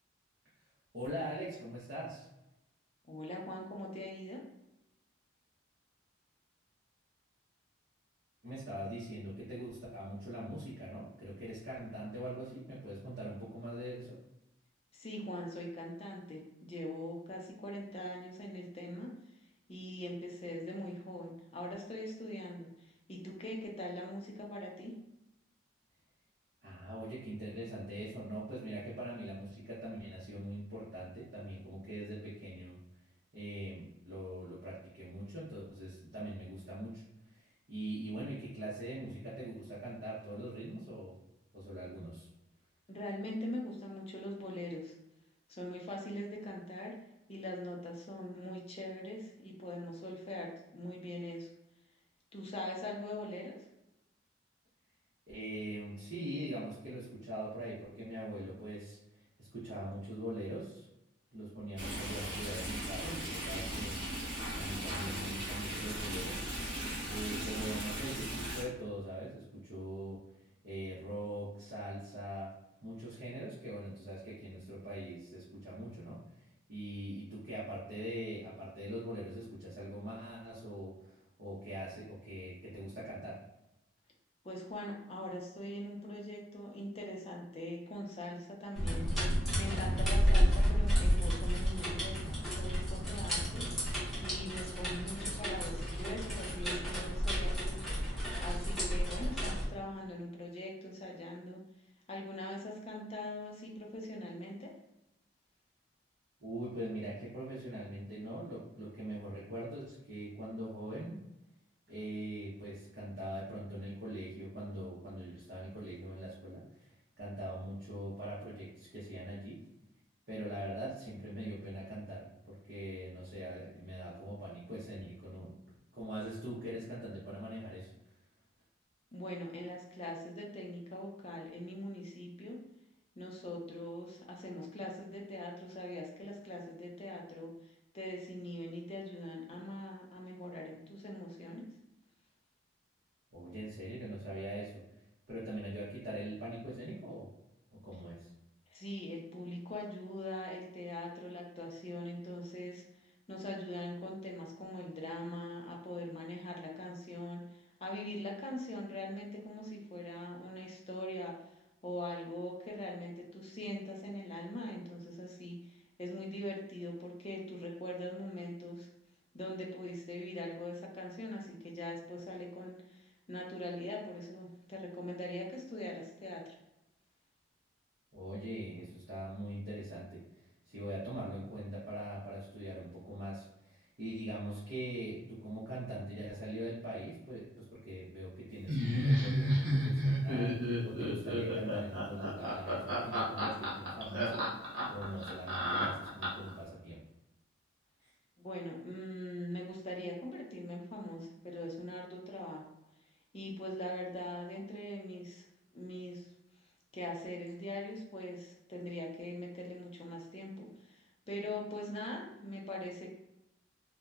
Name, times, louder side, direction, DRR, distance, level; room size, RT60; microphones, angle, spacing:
voice 1, 0.9-2.3 8.4-14.2 26.6-32.8 33.3-41.2 41.5-42.3 55.3-59.0 59.4-60.9 61.3-64.0 64.5-66.4 67.1-70.3 70.6-72.5 72.8-76.4 76.7-83.4 106.4-111.2 111.9-119.6 120.3-125.5 125.9-127.9 143.3-144.8 145.3-147.3 147.8-148.3 178.1-180.2 180.6-197.0 198.0-198.1, right 1 dB, 55° right, -8 dB, 0.8 m, -42 dB
voice 2, 3.0-4.4 14.9-19.2 19.7-25.0 42.9-44.9 45.5-47.0 47.3-51.5 52.3-53.7 84.4-97.9 98.4-101.6 102.1-104.8 129.1-132.6 133.2-141.7 148.7-168.9 169.3-176.6 198.4-202.7 203.3-205.5 205.7-206.3 206.9-213.1, left 1 dB, 30° left, 0 dB, 0.5 m, -42 dB
Stream, 61.8-68.6, right 1 dB, 25° right, 1.1 m, -38 dB
sound 1, 88.7-99.7, equal, ahead, 1.0 m, -31 dB
Laughter, 188.7-196.5, equal, 80° right, 1.0 m, -32 dB
2.8 x 2.1 x 2.3 m, 0.88 s
head